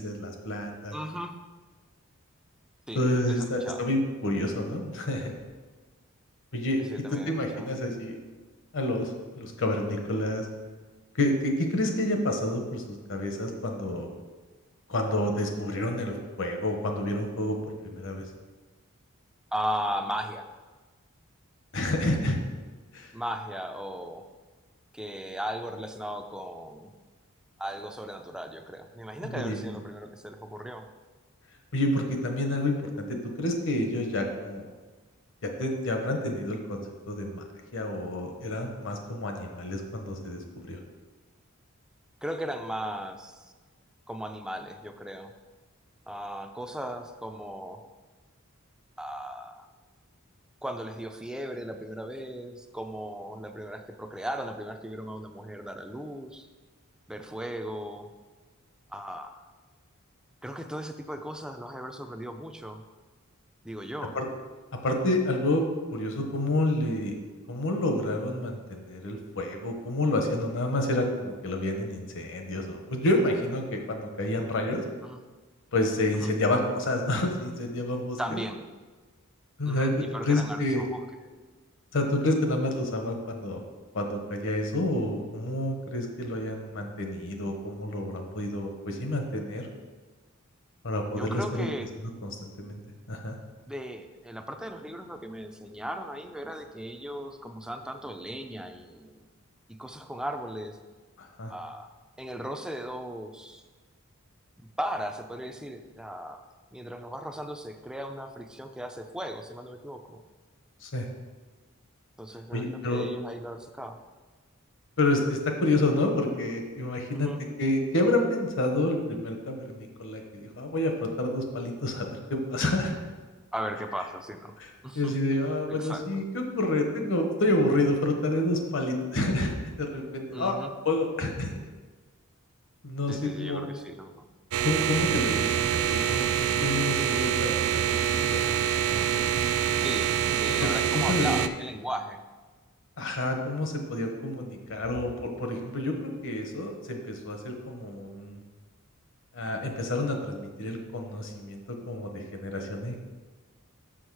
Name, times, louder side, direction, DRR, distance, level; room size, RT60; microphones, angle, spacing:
voice 1, 0.0-0.9 2.9-5.3 6.5-6.8 7.1-8.1 8.7-10.5 11.1-14.1 14.9-17.6 17.8-18.2 21.7-22.4 22.9-23.1 29.2-29.6 31.7-34.7 35.4-36.8 37.1-37.4 37.7-40.4 40.7-40.8 64.1-64.2 64.8-65.7 65.9-67.1 67.5-74.8 75.7-78.4 79.6-80.8 81.9-83.6 83.9-89.7 90.8-91.7 92.2-92.8 93.1-93.4 101.2-101.5 110.8-111.1 112.5-113.1 115.0-117.3 117.6-122.9 124.6-124.7 124.9-130.5 130.8-131.5 132.8-133.7 134.6-138.4 140.5-141.3 143.0-148.4 149.3-153.0, left 1 dB, 60° left, 4 dB, 1.1 m, -29 dB
voice 2, 0.9-1.4 2.9-3.0 3.4-3.8 6.9-7.7 19.5-20.4 23.1-24.2 24.9-26.9 27.6-30.8 42.2-43.5 44.1-45.3 46.1-47.8 49.0-49.7 50.6-56.5 57.1-58.1 58.9-59.4 60.4-62.8 63.6-64.1 75.0-75.2 76.2-76.3 78.2-78.6 79.7-81.4 91.2-91.9 93.7-99.2 99.8-100.8 101.5-101.9 102.2-103.6 104.6-106.4 106.7-110.2 112.2-114.0 117.2-117.4 123.5-124.5 124.8-125.1 125.8-126.0 130.3-130.7 133.1-134.2 139.8-142.2 150.1-150.2, equal, 5° right, 6 dB, 0.4 m, -37 dB
sound 1, 134.5-141.5, right 9 dB, 75° right, 0.4 m, -26 dB
6.3 x 6.2 x 4.7 m, 1.3 s
head